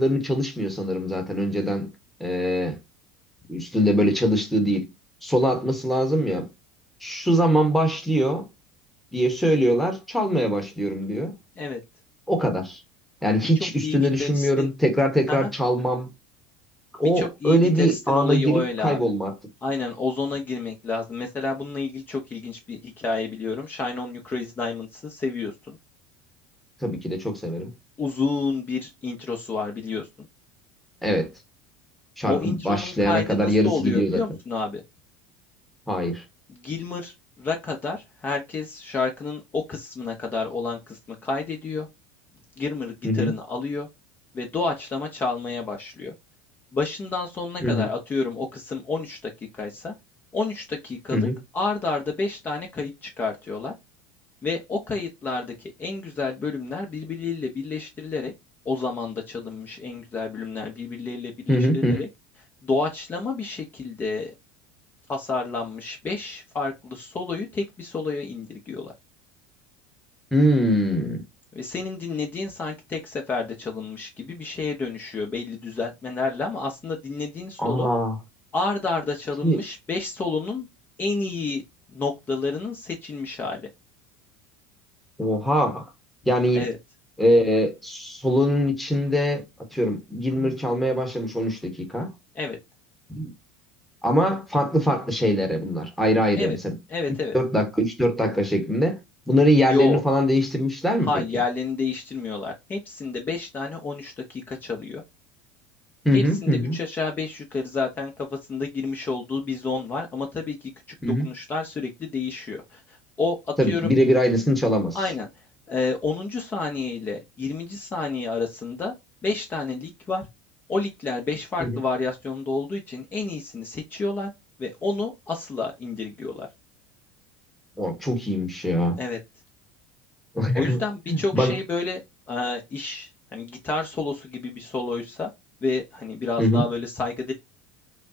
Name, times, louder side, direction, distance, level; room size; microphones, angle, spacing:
voice 1, 0.0-1.9 2.2-2.8 3.5-4.9 5.2-6.5 7.0-8.5 9.1-11.4 12.3-12.8 13.2-16.1 16.9-19.3 26.8-27.7 31.0-31.3 32.2-34.2 35.9-36.2 43.0-43.3 47.6-47.9 51.1-51.3 61.5-62.0 70.3-71.2 77.6-78.1 79.4-79.6 85.2-85.8 86.3-86.6 87.2-89.4 89.7-92.1 93.1-93.3 94.0-96.7 97.3-99.0 99.3-101.2 106.0-106.8 111.0-111.3 113.6-115.0 121.6-121.8 127.8-129.0 130.3-130.8 131.1-131.6 136.4-136.6, equal, ahead, 1.2 m, -22 dB
voice 2, 13.8-14.7 15.3-15.5 17.0-19.0 19.6-25.8 28.0-30.1 32.2-34.8 36.5-41.9 42.6-43.9 44.3-46.1 46.7-49.2 49.5-49.9 50.3-51.3 51.5-53.7 54.4-58.3 58.6-62.1 62.6-64.3 65.1-68.9 71.5-77.9 78.5-80.7 81.0-81.6 81.9-83.6 86.5-86.8 92.3-92.6 96.4-96.6 96.9-97.4 99.7-100.0 101.0-105.0 106.1-110.7 111.2-113.9 114.9-118.9 119.2-120.3 120.7-124.3 124.6-126.5 129.0-129.2 130.5-132.0 132.3-135.3 135.6-137.3, left 4 dB, 25° left, 0.9 m, -29 dB
5.1 x 2.3 x 2.7 m
supercardioid pair, 95°, 7 cm